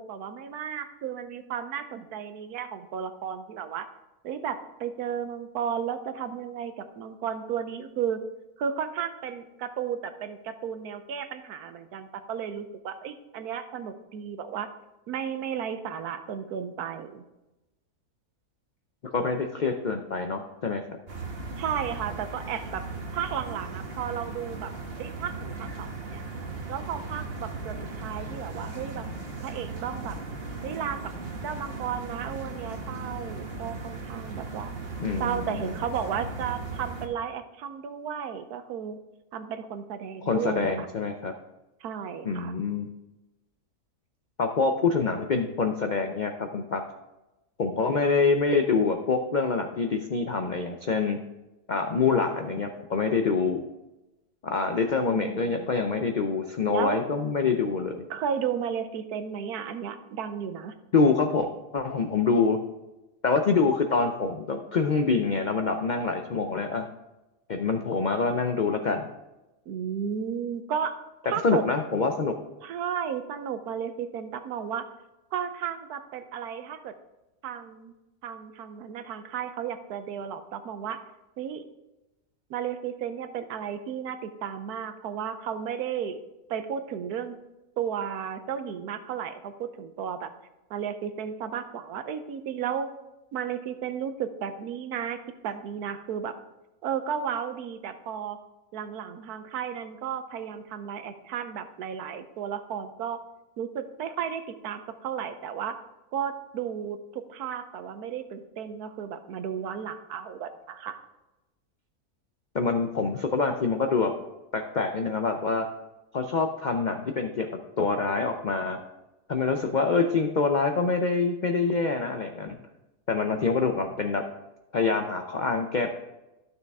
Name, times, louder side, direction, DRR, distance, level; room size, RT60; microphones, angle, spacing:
voice 1, 0.0-3.9 4.2-8.2 8.6-14.7 15.1-17.2 21.6-22.8 23.1-24.7 25.0-26.2 26.7-29.1 29.4-30.2 30.6-31.0 31.4-34.7 35.2-39.0 39.3-40.9 41.8-42.5 55.1-55.8 56.7-57.0 58.1-60.7 69.7-71.6 72.6-74.9 75.3-76.9 77.4-77.9 78.2-81.0 81.4-81.6 82.5-86.2 86.5-87.4 87.8-90.3 90.7-92.9 93.3-96.3 96.8-98.4 98.7-103.2 103.6-105.8 106.1-111.0, right 8 dB, 75° right, 10 dB, 1.2 m, -33 dB
voice 2, 19.1-20.8 35.0-35.7 40.2-41.3 42.2-42.9 44.4-46.8 47.6-51.2 51.7-53.6 54.4-58.0 60.9-62.6 63.2-66.9 67.5-69.1 71.4-72.3 112.5-114.1 114.5-115.7 116.1-117.5 117.8-118.8 119.3-122.6 123.1-124.2 124.7-125.9, left 4 dB, 75° left, 5 dB, 0.4 m, -26 dB
sound 1, 21.1-37.1, right 3 dB, 40° right, 1.3 m, -37 dB
12.0 x 6.5 x 3.5 m, 1.0 s
omnidirectional pair, 1.6 m